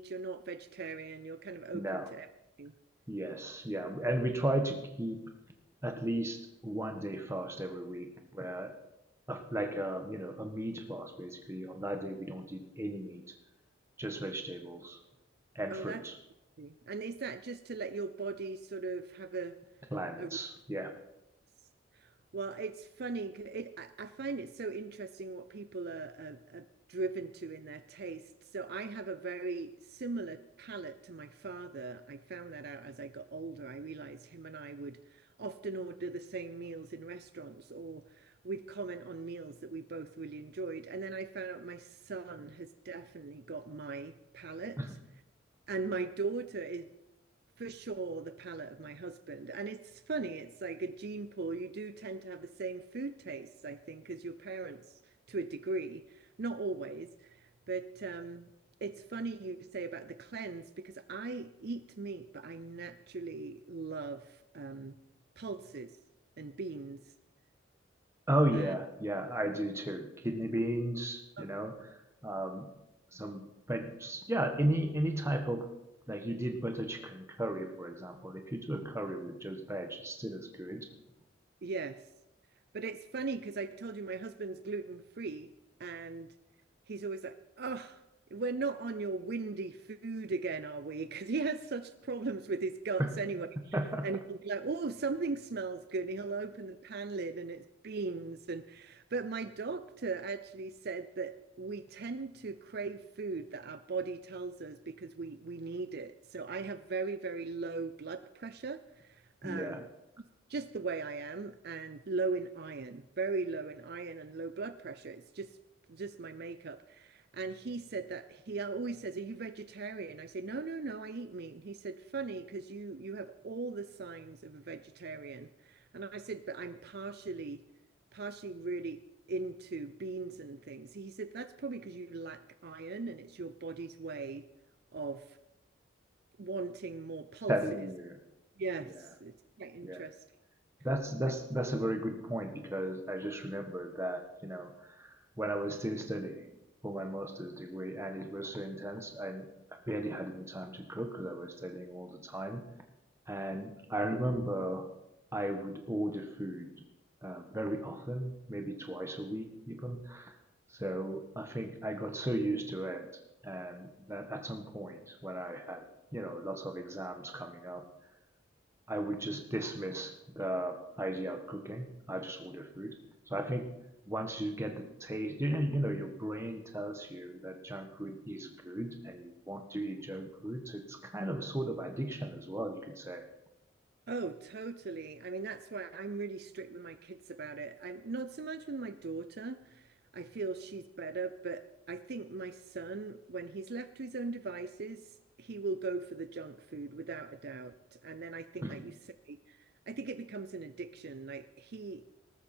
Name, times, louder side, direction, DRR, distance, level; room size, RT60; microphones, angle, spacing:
voice 1, 0.0-2.3 2.6-2.7 15.7-16.0 16.6-19.5 20.2-20.3 21.9-45.0 45.7-46.9 47.6-58.5 58.8-65.0 65.4-66.0 66.4-67.0 68.5-68.7 71.4-71.5 81.6-82.0 82.7-85.5 85.8-86.3 86.9-88.0 88.3-109.9 110.5-115.6 115.9-127.6 128.1-129.0 129.3-134.4 134.9-135.4 136.4-137.9 138.6-139.3 139.6-140.2 184.1-191.6 191.9-195.1 195.4-199.0 199.3-202.0, right 4 dB, 55° right, 12 dB, 0.5 m, -39 dB
voice 2, 1.7-2.1 3.1-5.2 5.8-6.4 6.6-8.7 9.3-13.2 14.0-15.0 15.5-16.1 19.9-20.9 44.8-44.9 68.3-71.7 72.2-72.7 73.1-73.4 73.7-75.7 76.1-80.8 93.0-93.1 93.7-94.1 109.4-109.8 137.5-138.1 139.8-140.0 140.8-144.7 145.4-146.5 146.8-149.4 149.9-152.6 153.3-154.9 155.3-156.7 157.2-160.3 160.8-163.1 163.4-165.8 166.1-167.8 168.9-173.0 173.3-173.7 174.1-183.2, right 1 dB, 15° right, 4 dB, 1.5 m, -36 dB
19.0 x 13.0 x 4.5 m, 0.93 s
head